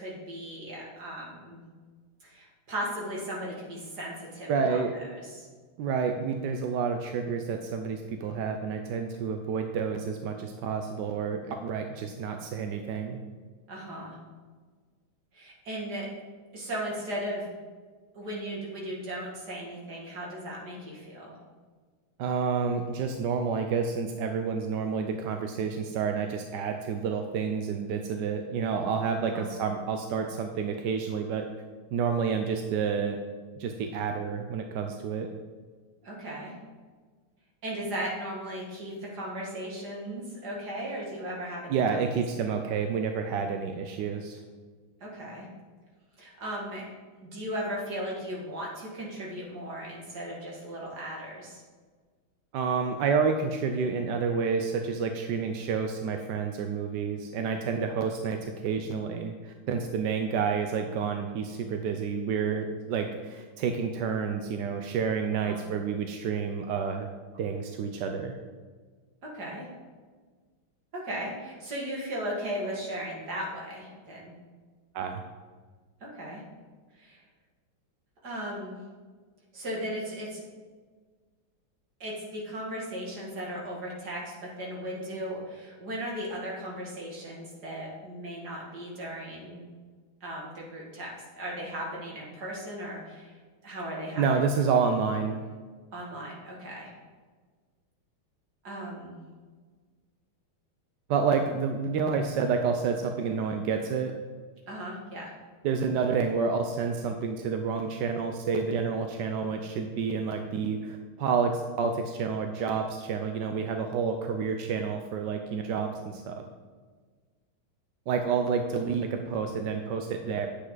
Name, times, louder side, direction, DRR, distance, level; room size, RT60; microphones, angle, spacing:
voice 1, 0.0-1.6 2.2-5.5 13.7-14.2 15.3-16.1 16.5-17.5 18.1-21.4 29.2-29.5 36.0-36.5 37.6-42.1 45.0-45.5 46.2-46.9 47.2-51.6 65.3-65.6 69.2-69.7 70.9-74.3 76.0-76.4 77.0-77.2 78.2-78.8 79.5-80.4 82.0-89.7 90.2-93.4 93.6-94.3 95.9-96.9 98.6-99.2 104.7-105.3, equal, 50° right, -3 dB, 2.7 m, -37 dB
voice 2, 4.5-5.0 5.8-13.2 22.2-31.5 31.9-33.2 33.6-35.3 41.7-44.4 52.5-67.1 67.4-68.3 74.9-75.2 94.2-95.5 101.1-104.1 105.6-116.4 118.1-120.5, right 5 dB, 70° right, 5 dB, 1.1 m, -29 dB
9.8 x 8.6 x 4.0 m, 1.5 s
omnidirectional pair, 2.3 m